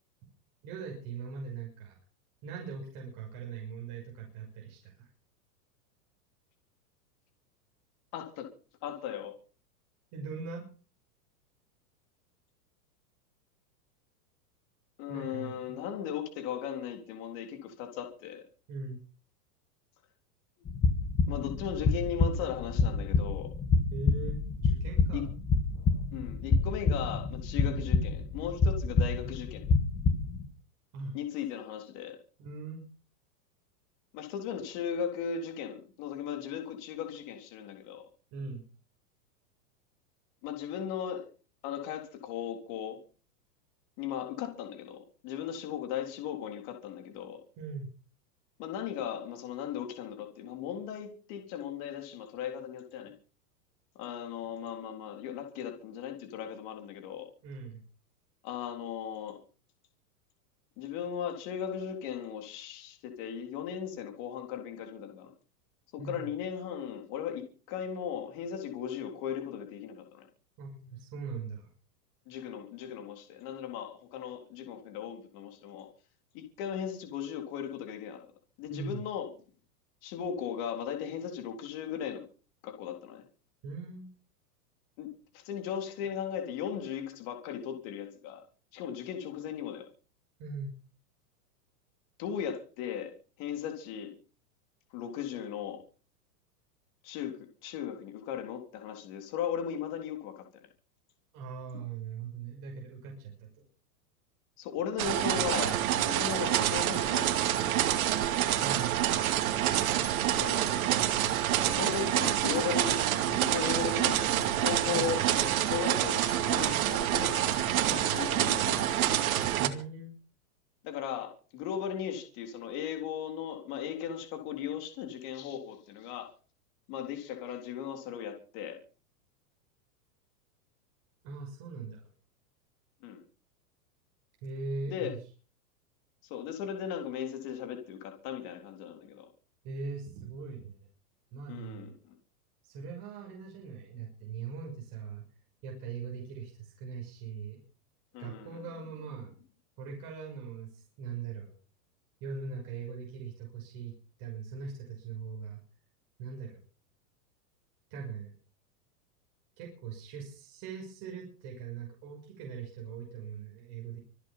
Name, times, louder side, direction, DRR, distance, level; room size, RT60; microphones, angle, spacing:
voice 1, 0.6-1.9 2.4-5.1 10.1-10.6 15.1-15.7 18.7-19.0 23.9-25.3 30.9-31.2 32.4-32.8 38.3-38.6 47.6-47.9 57.4-57.8 66.0-66.3 70.6-71.7 78.7-79.0 83.6-84.1 90.4-90.8 101.3-103.6 108.6-108.9 114.8-115.1 119.6-120.1 131.2-132.0 134.4-135.2 139.6-140.8 141.3-142.0 142.6-145.2 145.6-147.6 148.2-149.3 149.8-151.5 152.2-153.9 154.2-155.6 156.2-156.6 157.9-158.3 159.6-164.0, right 5 dB, 35° right, -1 dB, 6.2 m, -40 dB
voice 2, 8.1-8.5 8.8-9.3 15.0-18.4 21.3-23.5 25.1-25.3 25.7-29.7 31.1-32.2 34.1-38.1 40.4-41.2 41.6-43.0 44.0-47.4 48.6-53.1 54.0-57.3 58.4-59.4 60.8-65.3 65.9-70.3 72.3-75.9 76.3-78.3 78.6-79.3 80.0-82.2 82.6-83.2 85.0-88.4 88.7-89.9 92.2-94.1 94.9-95.8 97.0-100.4 104.6-108.1 110.3-110.8 111.6-119.0 120.8-126.3 126.9-128.8 133.0-133.2 134.9-135.1 136.2-139.3 141.5-142.1 148.1-148.6, left 8 dB, 35° left, 4 dB, 3.8 m, -37 dB
sound 1, 20.7-30.5, left 4 dB, 15° left, 1.8 m, -28 dB
sound 2, 105.0-119.7, right 12 dB, 60° right, 2.5 m, -27 dB
26.0 x 9.0 x 5.8 m, 0.40 s
supercardioid pair, 165°, 48 cm